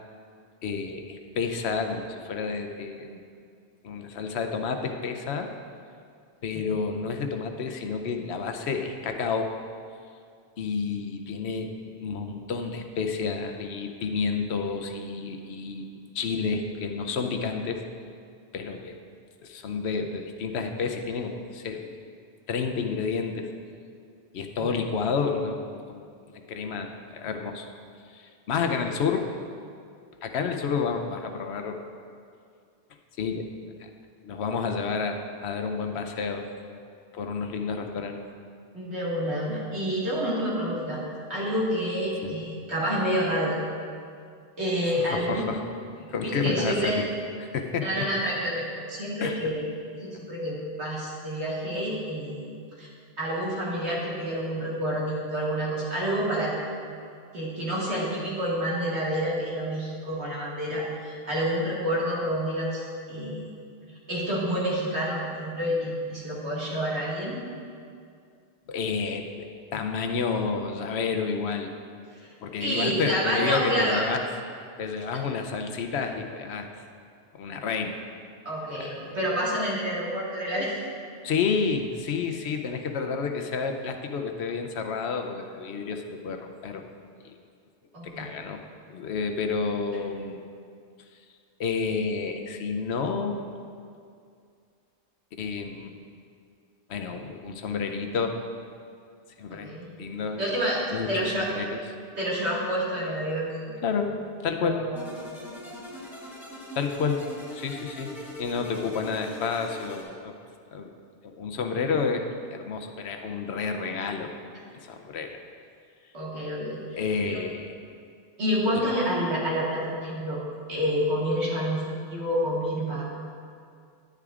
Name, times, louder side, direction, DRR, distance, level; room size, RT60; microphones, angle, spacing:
voice 1, 0.6-3.2 3.8-5.5 6.4-9.5 10.6-11.7 12.0-15.9 16.1-17.8 18.5-19.0 19.4-21.9 22.5-23.5 24.3-25.5 25.9-26.0 26.5-27.7 28.1-29.2 30.2-31.8 33.2-33.9 34.2-36.5 37.1-38.2 42.2-42.3 44.9-45.6 46.1-47.0 47.4-48.1 49.2-49.5 68.7-71.7 72.4-74.3 74.8-76.7 77.3-78.0 78.7-78.9 81.2-86.8 87.2-87.4 88.0-88.6 88.9-90.4 91.6-93.4 95.4-96.0 96.9-98.4 99.4-99.7 100.0-100.5 100.9-101.8 103.8-104.1 104.4-104.8 106.7-107.2 107.5-108.1 108.4-110.3 110.7-110.9 111.2-114.3 114.8-115.4 116.9-117.7, left 5 dB, 70° left, 5 dB, 0.9 m, -30 dB
voice 2, 38.7-41.0 41.3-43.5 44.6-45.5 46.2-47.0 47.8-49.7 50.0-52.5 52.8-52.9 53.2-56.5 57.3-63.5 64.1-67.4 72.6-74.0 75.1-75.2 78.5-80.8 87.9-88.3 99.6-99.9 100.4-101.5 102.2-103.7 104.6-105.0 116.1-116.8 117.2-117.4 118.4-120.4 120.7-123.0, equal, 75° right, -6 dB, 2.2 m, -28 dB
sound 1, 105.0-110.0, left 1 dB, ahead, 1.4 m, -41 dB
10.5 x 10.0 x 2.4 m, 2.3 s
omnidirectional pair, 1.1 m